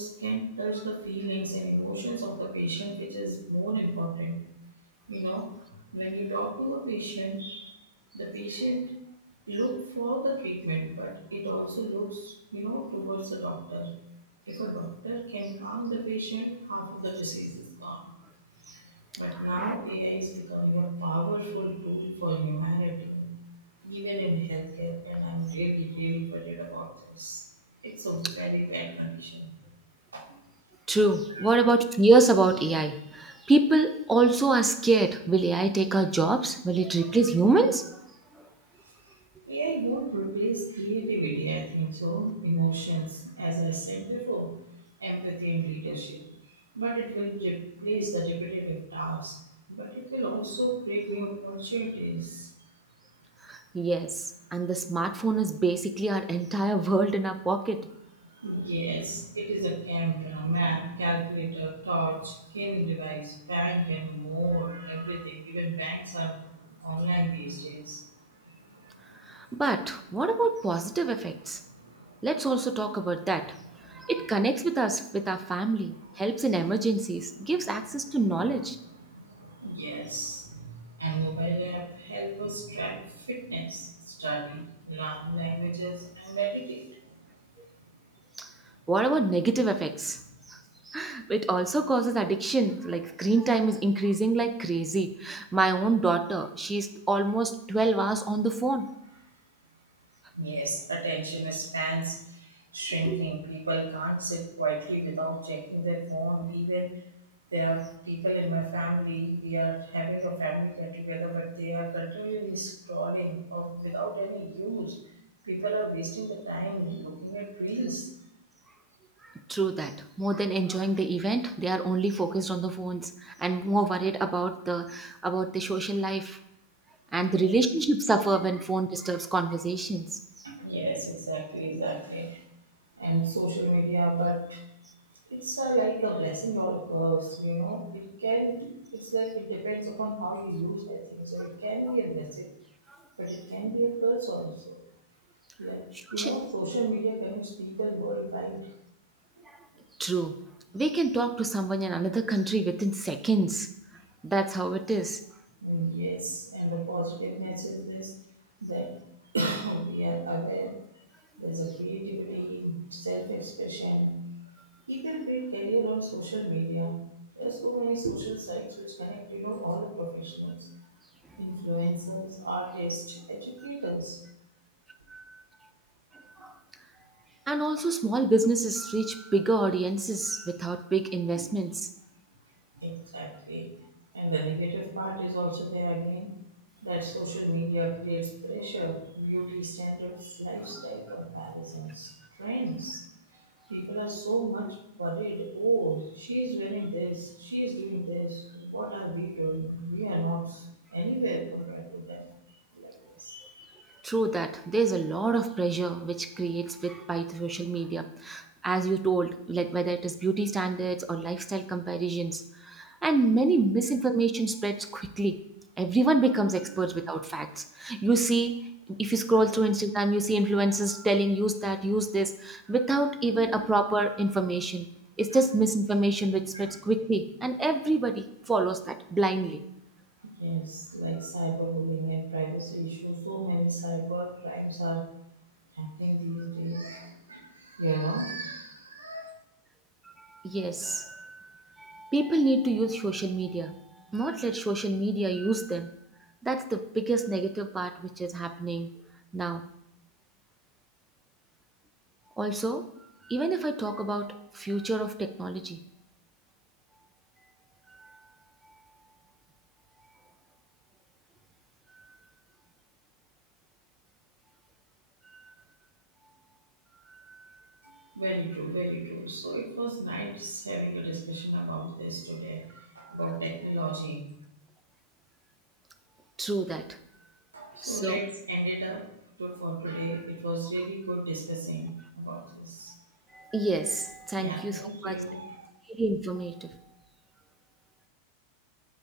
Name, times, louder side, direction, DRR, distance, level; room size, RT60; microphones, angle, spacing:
voice 1, 0.0-4.4 5.1-5.5 5.9-7.8 8.1-8.9 9.5-13.9 14.5-18.1 18.7-23.3 23.8-27.4 27.8-29.5 30.1-30.3 31.3-31.7 39.4-44.5 45.0-46.3 46.7-49.4 49.7-52.5 57.8-57.9 58.4-66.4 66.8-68.1 68.5-69.6 70.2-70.3 71.5-72.2 73.4-74.2 75.2-75.3 75.6-76.4 77.4-78.4 78.8-87.2 100.3-106.9 107.5-115.0 115.4-118.1 127.2-127.7 128.2-128.6 130.4-132.4 133.0-134.6 135.3-142.5 143.2-144.8 145.6-145.8 146.1-148.7 155.6-158.1 158.6-158.9 159.3-160.7 161.4-164.1 164.9-167.0 167.4-170.7 171.4-174.2 181.3-181.7 182.8-183.7 184.1-186.3 186.8-193.1 193.7-200.7 200.9-202.2 202.7-202.9 203.2-203.7 213.5-213.6 216.6-216.8 219.4-219.5 223.3-223.6 225.3-225.4 226.2-226.8 230.4-235.0 235.8-239.3 268.1-272.6 273.0-274.2 277.5-279.0 279.4-282.9 284.4-285.7, right 2 dB, 75° right, 3 dB, 0.9 m, -31 dB
voice 2, 30.9-37.8 53.5-54.1 54.5-57.8 69.5-71.6 72.2-73.5 74.0-78.8 88.4-88.5 88.9-90.2 90.9-98.8 103.1-103.2 119.5-119.9 120.2-123.1 123.4-126.4 127.1-130.1 146.2-146.3 150.0-150.4 150.7-153.7 154.2-155.2 175.1-175.2 177.5-181.7 204.0-212.4 213.0-215.4 215.8-218.5 219.0-224.9 225.2-229.6 240.4-241.3 241.9-243.7 244.1-245.9 246.4-248.9 249.3-249.6 252.4-252.8 253.3-254.3 254.6-255.8 276.4-276.8 277.8-278.2 283.5-285.2 286.0-286.7, right 2 dB, 10° right, 7 dB, 0.5 m, -26 dB
8.3 x 5.0 x 2.3 m, 0.78 s
figure-of-eight pair, 90°, 0 cm